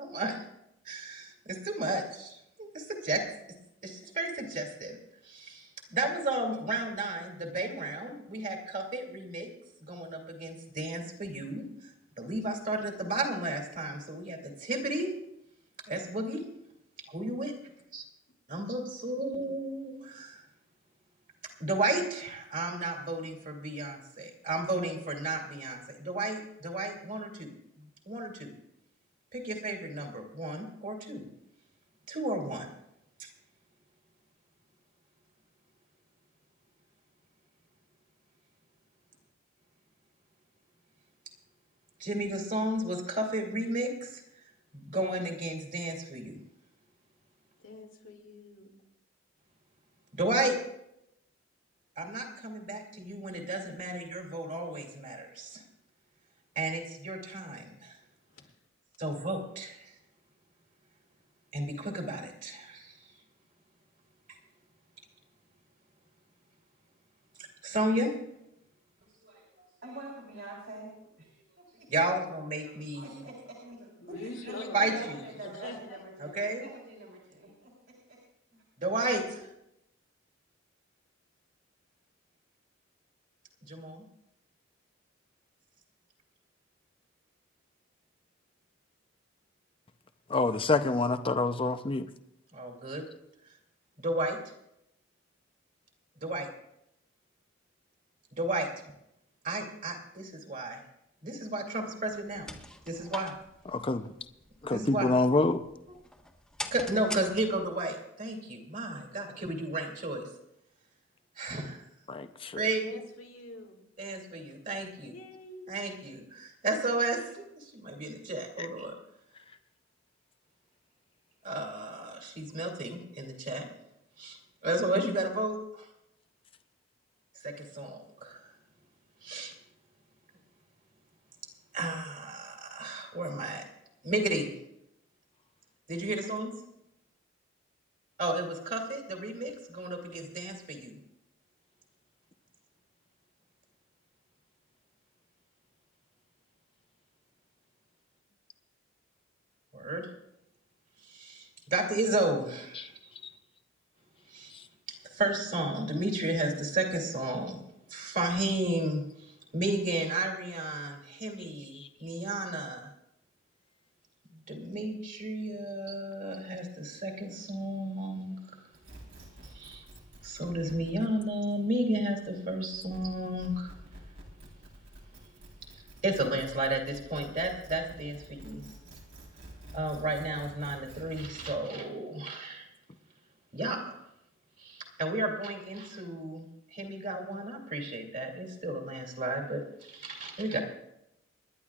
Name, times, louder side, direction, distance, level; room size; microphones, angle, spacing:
voice 1, 0.0-0.4 0.9-3.2 3.8-5.0 5.2-9.5 9.8-11.9 12.2-15.1 15.9-16.4 17.1-17.5 17.9-18.0 18.5-20.4 21.6-27.5 28.1-28.5 29.3-31.2 32.1-32.7 33.2-33.3 42.0-44.2 44.7-46.4 50.1-50.6 52.0-55.6 56.6-58.0 59.0-59.9 61.5-63.0 67.6-68.2 71.9-73.2 74.7-75.2 76.2-76.6 78.8-79.5 83.7-84.0 92.5-93.1 94.0-94.4 96.2-96.5 98.3-98.7 99.4-100.8 101.2-102.5 102.9-103.3 104.7-105.1 106.7-110.3 111.4-111.8 112.6-112.9 114.0-115.1 115.7-118.9 121.4-123.7 124.2-125.9 127.4-128.5 129.2-129.5 131.7-133.6 134.0-134.5 135.9-136.5 138.2-141.0 149.7-150.1 151.0-152.9 154.3-154.5 155.0-157.6 157.9-162.9 164.3-168.6 169.5-169.8 170.2-173.7 175.7-178.6 179.7-182.7 183.5-184.0 184.6-190.6, right 1 dB, 45° right, 2.6 m, -33 dB
voice 2, 47.6-48.8 74.0-76.0 112.8-113.9 115.1-115.7, left 2 dB, 85° left, 2.6 m, -44 dB
voice 3, 69.0-72.1 72.9-77.7 78.1-78.2 78.5-78.6, right 2 dB, 60° right, 3.8 m, -45 dB
voice 4, 90.3-92.1 103.7-104.1 104.6-105.6 112.1-112.6 118.6-118.7 125.0-125.2 152.8-152.9 154.5-154.6 161.7-161.9, left 3 dB, 30° left, 0.6 m, -28 dB
sound 1, 102.1-107.8, left 1 dB, 5° left, 1.3 m, -44 dB
sound 2, 168.7-181.5, right 1 dB, 85° right, 3.9 m, -50 dB
28.0 x 11.5 x 2.4 m
head